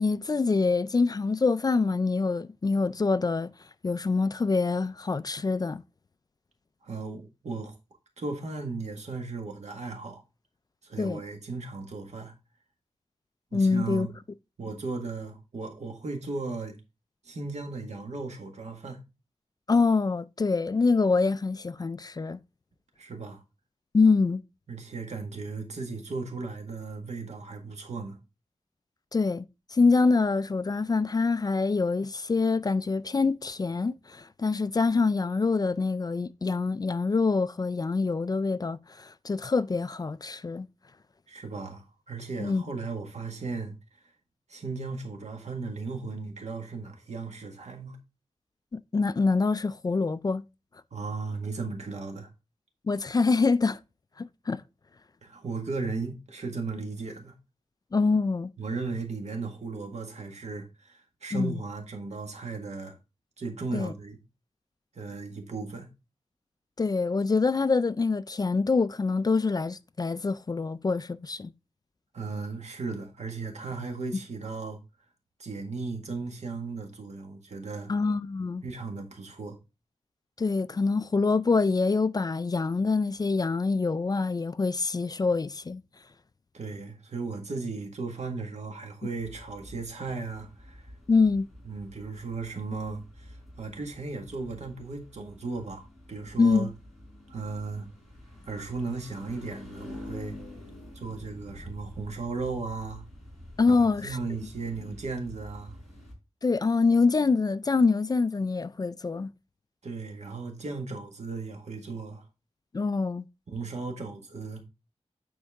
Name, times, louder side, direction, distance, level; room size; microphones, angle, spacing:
voice 1, 0.0-3.5 3.8-5.8 11.0-11.2 13.5-14.1 19.7-22.4 23.9-24.4 29.1-40.7 42.4-42.6 48.7-50.4 52.9-53.8 54.2-54.6 57.9-58.5 61.3-61.6 63.7-63.9 66.8-71.5 77.9-78.6 80.4-85.8 91.1-91.5 96.4-96.7 103.6-104.2 106.4-109.3 112.7-113.3, left 4 dB, 35° left, 0.3 m, -25 dB
voice 2, 6.8-7.7 8.2-10.2 10.8-12.3 13.5-14.1 14.6-16.8 17.2-19.0 23.0-23.4 24.7-28.2 41.3-43.7 44.5-48.0 50.9-52.3 55.2-57.3 58.6-63.0 63.4-64.2 64.9-65.9 72.1-74.8 75.4-77.9 78.6-79.6 86.5-90.9 91.6-95.8 96.1-96.7 97.3-97.9 98.4-100.4 100.9-103.0 103.7-105.7 109.8-112.2 113.5-114.6, right 4 dB, 75° right, 1.7 m, -36 dB
sound 1, 89.1-106.1, left 1 dB, ahead, 4.3 m, -48 dB
9.3 x 4.4 x 3.6 m
wide cardioid pair, 110°, 12 cm